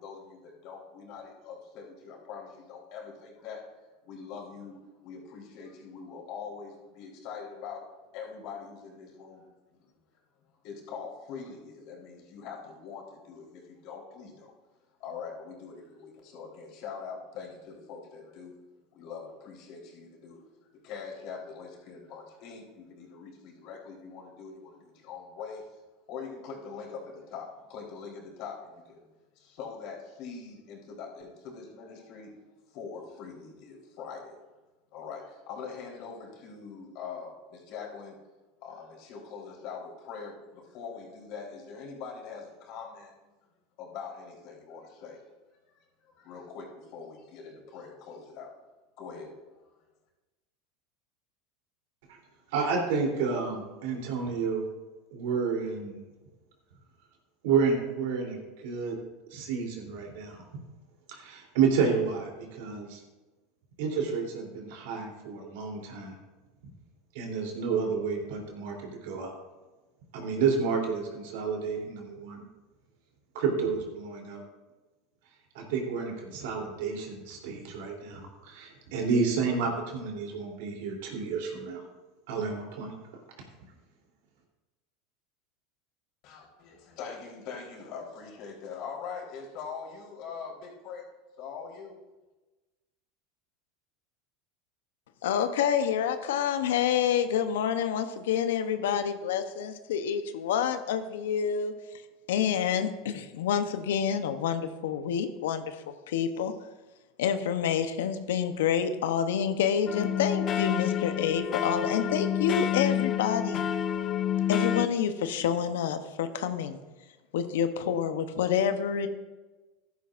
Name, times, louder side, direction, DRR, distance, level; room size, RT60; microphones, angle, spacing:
voice 1, 0.0-3.6 4.0-7.8 8.1-9.5 9.8-9.9 10.6-14.5 15.0-18.5 18.9-20.4 20.8-25.7 26.1-29.1 29.4-32.3 32.7-34.4 34.9-38.2 38.6-43.1 43.8-45.2 46.1-48.5 49.0-49.4 86.2-91.1 91.4-92.0, left 6 dB, 60° left, -1 dB, 3.8 m, -43 dB
voice 2, 52.5-54.7 55.1-56.0 57.4-59.0 59.3-60.4 61.1-63.0 63.8-66.1 67.1-69.3 70.1-72.4 73.3-74.4 75.5-81.8 82.3-82.9, right 5 dB, 75° right, 0 dB, 3.3 m, -30 dB
voice 3, 95.2-101.7 102.3-106.5 107.2-113.6 114.5-116.8 117.3-119.1, left 8 dB, 85° left, 9 dB, 0.8 m, -28 dB
sound 1, 109.9-114.9, left 9 dB, 40° left, 0.6 m, -28 dB
14.0 x 11.5 x 2.5 m, 1.2 s
supercardioid pair, 110°, 0 cm